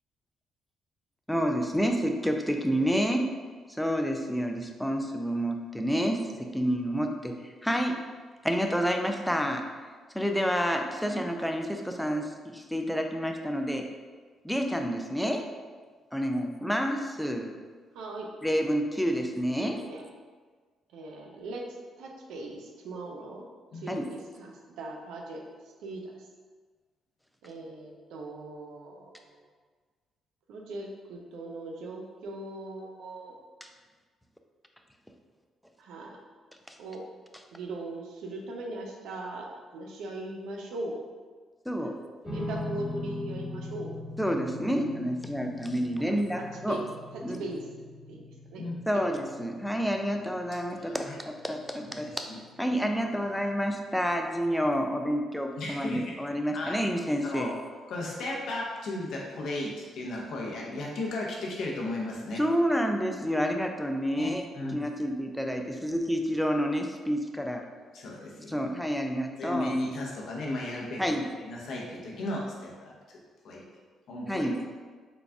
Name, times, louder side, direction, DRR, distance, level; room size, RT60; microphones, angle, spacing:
voice 1, 1.3-3.3 3.7-8.0 8.4-9.6 10.1-13.9 14.4-15.4 16.1-17.5 18.4-19.8 23.9-24.0 33.6-33.7 36.7-36.8 41.7-42.0 44.2-46.8 47.2-47.4 48.9-57.5 62.4-67.6 68.5-69.8 71.0-71.3 74.3-74.6, equal, 5° left, 3 dB, 0.4 m, -29 dB
voice 2, 17.9-18.3 19.1-19.2 19.6-20.0 20.9-21.6 22.0-23.4 23.7-25.4 25.8-26.1 27.4-29.4 30.5-33.3 35.8-36.2 36.8-37.0 37.5-39.5 39.7-41.0 41.8-41.9 42.3-44.0 46.0-46.8 47.1-47.6 48.1-48.2 48.5-48.6 48.9-49.0, right 2 dB, 85° right, 0 dB, 0.6 m, -39 dB
sound 1, 42.2-54.8, left 2 dB, 20° left, 1.0 m, -42 dB
voice 3, 50.8-51.1 51.9-52.4 55.6-56.1 56.5-56.8 57.2-57.5 57.9-62.4 64.2-64.8 67.9-68.6 69.4-71.0 71.4-73.2 73.4-73.6 74.1-74.5, left 2 dB, 70° left, -3 dB, 0.8 m, -35 dB
3.9 x 2.3 x 3.4 m, 1.5 s
cardioid pair, 90°, 0 cm